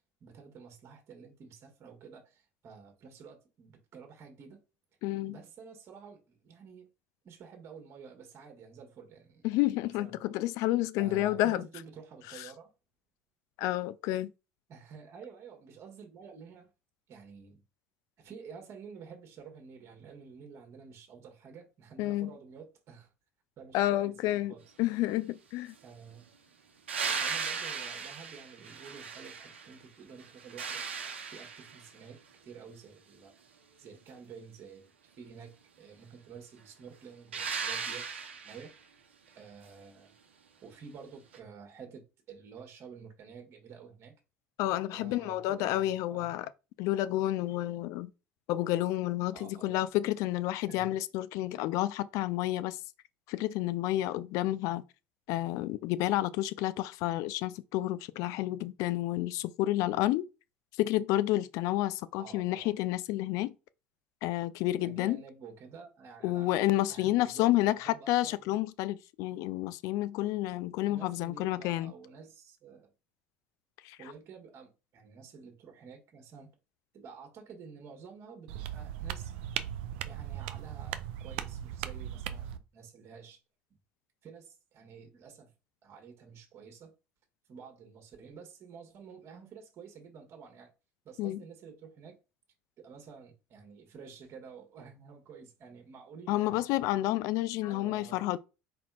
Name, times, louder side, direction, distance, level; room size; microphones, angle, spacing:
voice 1, 0.2-4.6 5.1-6.9 7.2-9.5 10.0-10.1 11.0-12.7 14.7-16.7 17.1-17.6 18.2-23.1 23.6-24.6 25.8-26.3 27.2-30.8 31.3-33.3 33.8-34.8 35.2-38.7 39.3-40.1 40.6-44.1 44.9-46.3 49.3-49.8 50.7-50.9 62.2-62.7 64.8-66.6 66.9-68.6 70.9-72.9 74.0-76.5 76.9-79.4 80.0-83.4 84.2-85.5 85.8-86.9 87.5-90.7 91.0-92.2 92.8-96.6 97.7-98.4, right 6 dB, 50° right, 1.4 m, -50 dB
voice 2, 5.0-5.4 9.4-11.6 13.6-14.3 22.0-22.3 23.7-24.5 24.8-25.7 44.6-46.5 46.8-48.1 48.5-52.8 53.3-54.8 55.3-60.3 60.8-63.5 64.2-65.2 66.2-71.9 73.8-74.0 91.2-91.4 96.3-98.4, left 15 dB, 60° left, 0.4 m, -30 dB
sound 1, 26.9-29.8 30.2-31.9 37.3-38.8 41.3-41.4, right 6 dB, 90° right, 0.8 m, -37 dB
sound 2, 78.5-82.6, right 11 dB, 75° right, 0.4 m, -38 dB
4.5 x 4.2 x 2.4 m
hypercardioid pair, 70°, 6 cm